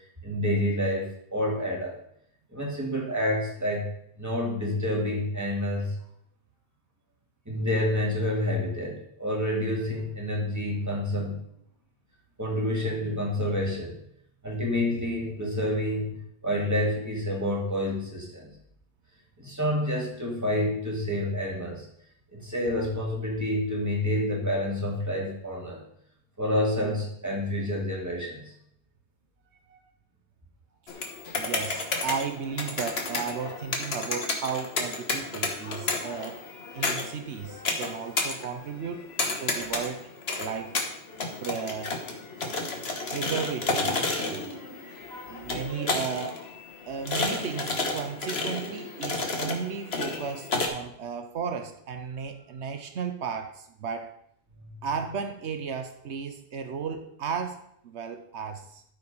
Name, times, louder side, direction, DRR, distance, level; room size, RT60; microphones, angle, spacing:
voice 1, 0.2-2.0 2.5-3.9 4.2-5.9 7.5-11.4 12.4-14.0 14.4-18.5 19.4-21.8 22.3-25.8 26.4-28.4 54.6-54.8, left 1 dB, 15° right, -2 dB, 2.5 m, -28 dB
sound 1, 30.9-50.7, left 3 dB, 65° left, 1.6 m, -32 dB
voice 2, 31.3-36.4 36.7-39.1 39.4-40.1 40.4-40.8 41.4-42.0 43.1-44.5 45.3-46.4 46.9-54.1 54.8-58.8, right 6 dB, 85° right, 7 dB, 1.2 m, -34 dB
13.0 x 4.9 x 5.5 m, 0.71 s
omnidirectional pair, 1.1 m